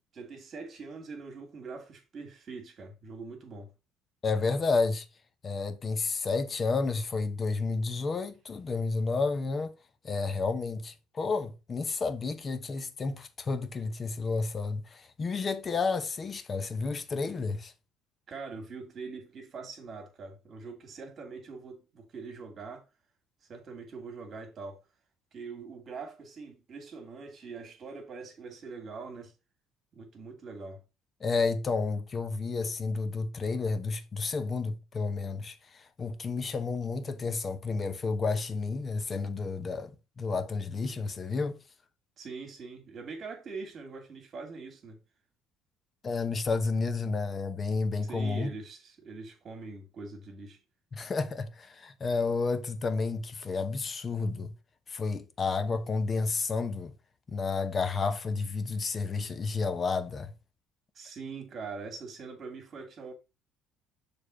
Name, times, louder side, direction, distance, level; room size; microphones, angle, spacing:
voice 1, 0.1-3.7 18.3-22.8 23.5-24.8 25.3-29.3 29.9-30.8 42.2-45.0 48.0-50.6 61.0-63.1, right 4 dB, 40° right, 2.0 m, -43 dB
voice 2, 4.2-5.0 5.4-9.7 10.0-17.7 31.2-41.6 46.0-48.5 50.9-54.5 54.9-56.9 57.3-60.3, left 4 dB, 30° left, 0.8 m, -31 dB
6.5 x 3.5 x 4.9 m
cardioid pair, 120°, 0 cm